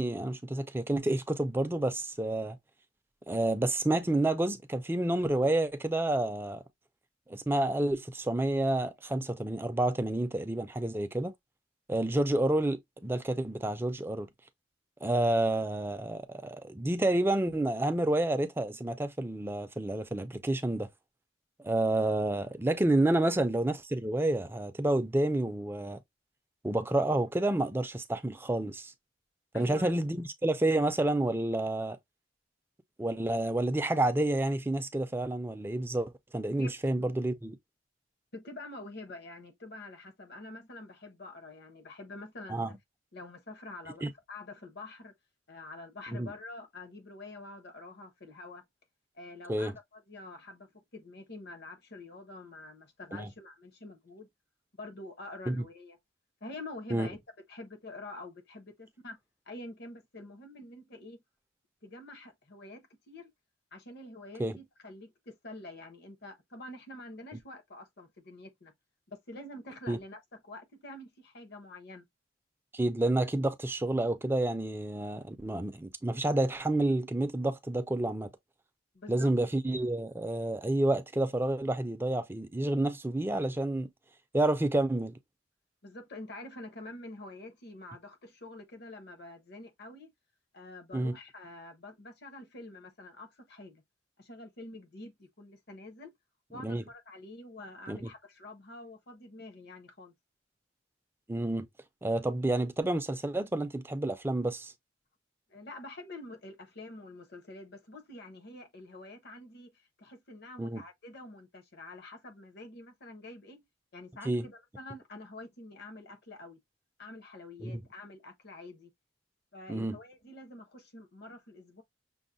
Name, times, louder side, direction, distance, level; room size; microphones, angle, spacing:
voice 1, 0.0-2.6 3.3-6.6 7.3-11.3 11.9-14.3 15.0-20.9 21.6-26.0 26.6-28.9 29.5-32.0 33.0-37.6 42.5-42.7 44.0-44.1 46.1-46.3 49.5-49.7 53.1-53.3 55.5-55.6 56.9-57.1 64.4-64.6 69.9-70.0 72.7-78.3 79.1-83.9 84.3-85.1 90.9-91.2 96.6-96.8 97.9-98.0 101.3-101.7 102.0-104.7 110.6-110.8 114.2-114.5 117.6-117.8 119.7-120.0, right 1 dB, 10° right, 0.4 m, -29 dB
voice 2, 29.5-29.9 36.6-36.9 38.3-42.7 43.1-45.1 45.5-48.6 49.1-54.3 54.8-56.0 56.4-57.2 57.5-59.2 59.5-61.2 61.8-63.3 63.7-68.7 69.1-72.0 78.9-79.3 85.8-90.1 90.5-93.8 94.2-96.1 96.5-100.1 105.5-113.6 113.9-116.6 117.0-118.9 119.5-121.8, left 2 dB, 60° left, 0.9 m, -47 dB
6.2 x 2.1 x 2.6 m
head